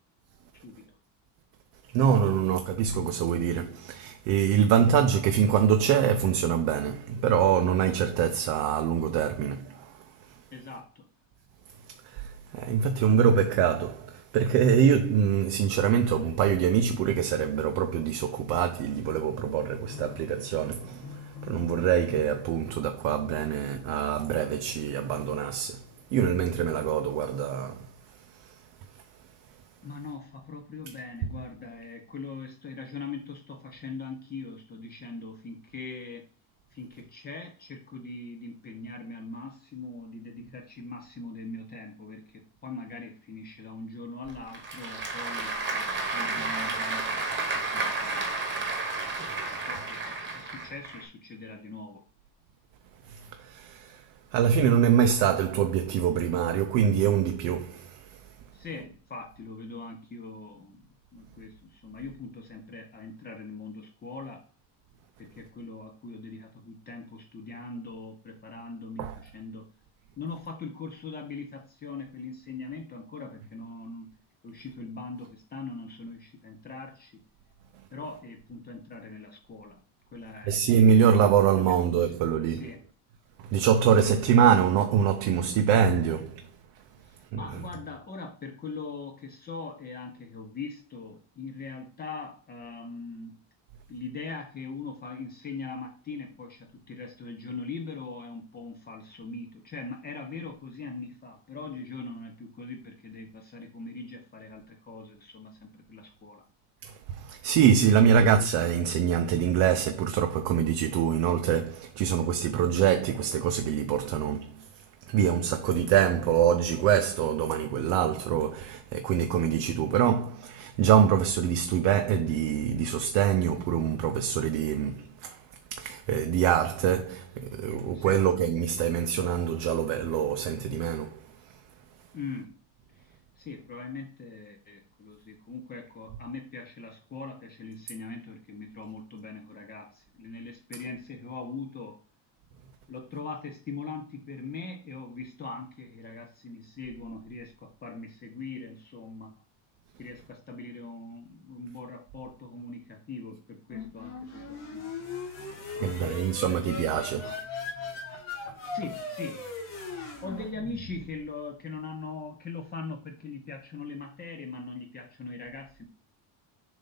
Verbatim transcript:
No, no, no, no, capisco cosa vuoi dire. E il vantaggio è che fin quando c'è funziona bene, però non hai certezza a lungo termine. Esatto. Eh, infatti è un vero peccato, perché io mh, sinceramente ho un paio di amici pure che sarebbero proprio disoccupati e gli volevo proporre questa applicazione, però non vorrei che appunto da qua a, bene- a breve ci abbandonasse. Io nel mentre me la godo, guarda. Ma no, fa proprio bene, guarda, è quello che sto, il ragionamento sto facendo anch'io, sto dicendo finché, finché c'è, cerco di, di impegnarmi al massimo, di dedicarci il massimo del mio tempo, perché poi magari finisce da un giorno all'altro e poi non abbiamo tempo. È successo e succederà di nuovo. Alla fine non è mai stato il tuo obiettivo primario, quindi è un di più. Sì, infatti lo vedo anch'io in questo, insomma, io punto sempre a entrare nel mondo scuola perché è quello a cui ho dedicato più tempo studiando, preparandomi, facendo... Non ho fatto il corso di abilitazione per l'insegnamento ancora perché non è uscito il bando quest'anno, non sono riuscito a entrarci, però è punto a entrare nella scuola. Quella Eh è sì, il miglior lavoro al mondo è quello lì. sì. diciotto ore a settimana, un, o- un ottimo stipendio. Ma guarda, ora per quello che so e anche che ho visto, in realtà ehm, l'idea che uno fa, insegna la mattina e poi c'è tutto il resto del giorno libero è un po' un falso mito. Cioè, ma era vero così anni fa, però oggigiorno non è più così perché devi passare i pomeriggi a fare altre cose, insomma, sempre per la scuola. Sì, sì, la mia ragazza è insegnante di inglese e purtroppo è come dici tu, inoltre ci sono questi progetti, queste cose che gli portano via un sacco di tempo, oggi questo, domani quell'altro, e quindi è come dici tu, però già un professore di, stupe- eh, di, di sostegno oppure un professore di, eh, di arte, eh, o Sì. quello che mi stai menzionando già lo, ve- lo sente di meno. Mm. Sì, probabilmente è così. Comunque, ecco, a me piace la scuola, piace l'insegnamento perché mi trovo molto bene con i ragazzi. Nelle esperienze che ho avuto l'ho trovate stimolanti per me e ho visto anche che i ragazzi mi seguono, che riesco a farmi seguire, insomma, che riesco a stabilire un, un buon rapporto comunicativo e per questo anche soddisfatto. E beh, insomma, ti piace. Sì, sì. Ho degli amici che lo, che non hanno, che lo fanno perché gli piacciono le materie, ma non gli piacciono i ragazzi.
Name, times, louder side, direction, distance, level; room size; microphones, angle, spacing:
voice 1, 0.5-0.9 10.5-11.1 29.8-36.3 36.7-48.2 49.2-52.0 58.5-60.8 61.1-64.5 65.2-69.7 70.2-74.2 74.4-77.2 77.9-79.8 80.1-81.0 81.5-81.7 82.4-82.8 84.0-84.1 87.1-93.4 93.9-106.5 108.0-108.2 127.9-128.2 132.1-132.6 133.1-142.0 142.9-149.3 150.0-155.1 155.4-156.7 157.1-157.4 158.7-159.4 160.2-165.8, left 3 dB, 20° left, 0.6 m, -41 dB
voice 2, 1.9-10.3 12.0-25.9 26.1-27.9 28.4-28.6 53.1-54.0 54.3-58.2 69.0-69.1 80.5-82.7 83.4-86.4 87.3-87.4 106.8-114.7 115.1-125.4 125.7-131.2 155.8-157.3, right 8 dB, 70° right, 0.7 m, -24 dB
sound 1, 19.9-26.4, left 6 dB, 55° left, 1.3 m, -47 dB
Applause / Crowd, 44.3-51.0, right 3 dB, 25° right, 1.1 m, -31 dB
sound 2, 153.7-161.3, left 4 dB, 40° left, 2.0 m, -38 dB
7.1 x 2.7 x 5.4 m
cardioid pair, 180°, 44 cm